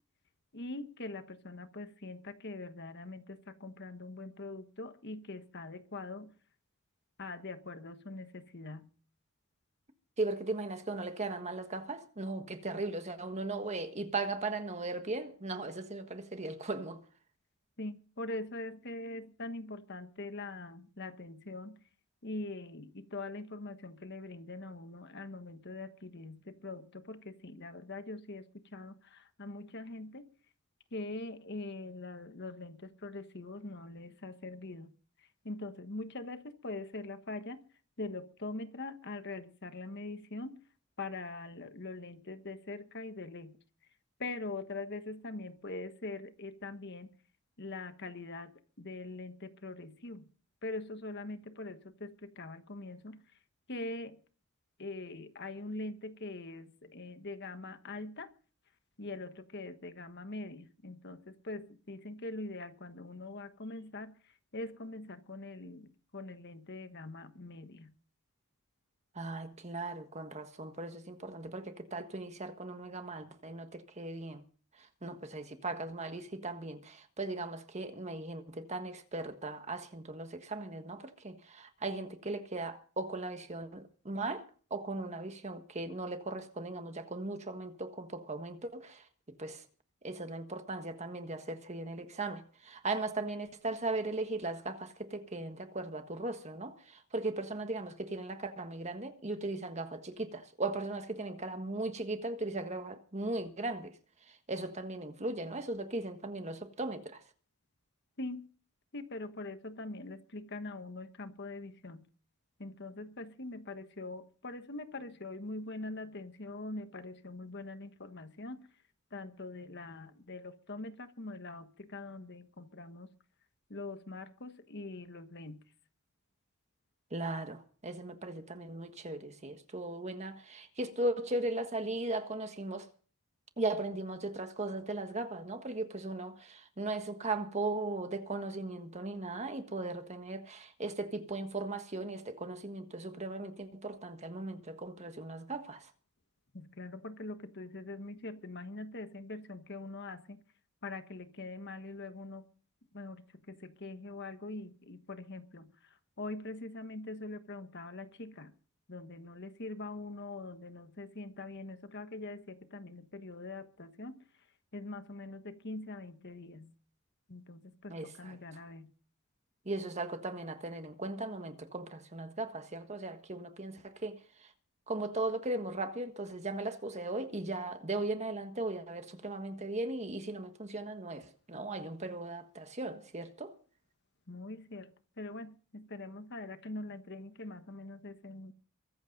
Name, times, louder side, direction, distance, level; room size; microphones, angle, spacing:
voice 1, 0.5-6.3 7.2-8.9 17.8-21.8 22.2-30.3 30.9-34.9 35.2-37.6 38.0-40.6 41.0-43.6 44.2-47.1 47.6-50.3 50.6-53.2 53.7-54.2 54.8-58.3 59.0-67.9 108.2-108.5 108.9-112.1 112.6-118.7 119.1-123.1 123.7-125.6 146.5-150.4 150.8-152.5 152.9-158.5 158.9-164.2 164.7-166.7 167.3-168.9 184.3-188.5, left 2 dB, 50° left, 1.3 m, -43 dB
voice 2, 10.2-17.0 69.1-74.4 75.0-89.0 89.4-89.6 90.0-103.9 104.5-107.2 127.1-132.9 133.6-145.9 167.9-168.4 169.6-174.2 174.9-183.5, right 2 dB, 30° right, 1.5 m, -38 dB
23.0 x 8.4 x 5.3 m
head